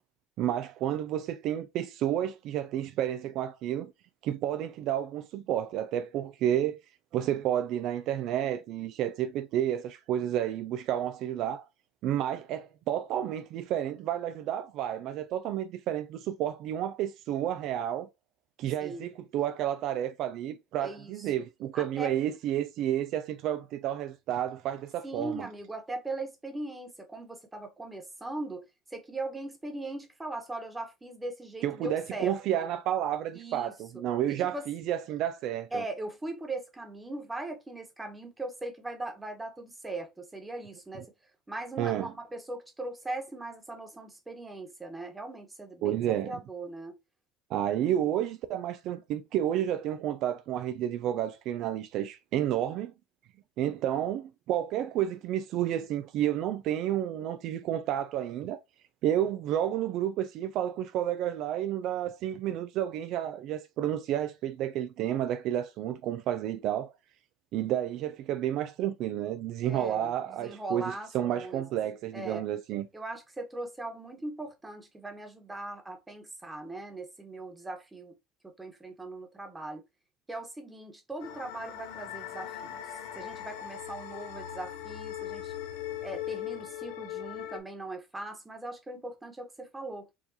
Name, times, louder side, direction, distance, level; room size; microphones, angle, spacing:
voice 1, 0.4-3.9 4.2-6.8 7.1-11.6 12.0-18.1 18.6-25.5 31.6-35.8 41.8-42.1 45.8-46.4 47.5-52.9 53.6-58.6 59.0-66.9 67.5-72.9, right 11 dB, 65° right, 0.3 m, -31 dB
voice 2, 18.8-19.1 20.8-21.4 21.7-22.1 25.0-28.6 28.9-32.7 33.3-33.7 34.3-34.7 35.7-41.1 41.5-47.0 69.6-71.6 72.1-72.5 72.9-78.2 78.4-79.8 80.3-82.8 83.1-85.5 86.0-90.1, right 2 dB, 15° right, 1.2 m, -39 dB
sound 1, 81.2-87.6, left 11 dB, 80° left, 0.6 m, -39 dB
4.7 x 2.5 x 2.8 m
supercardioid pair, 90°, 0 cm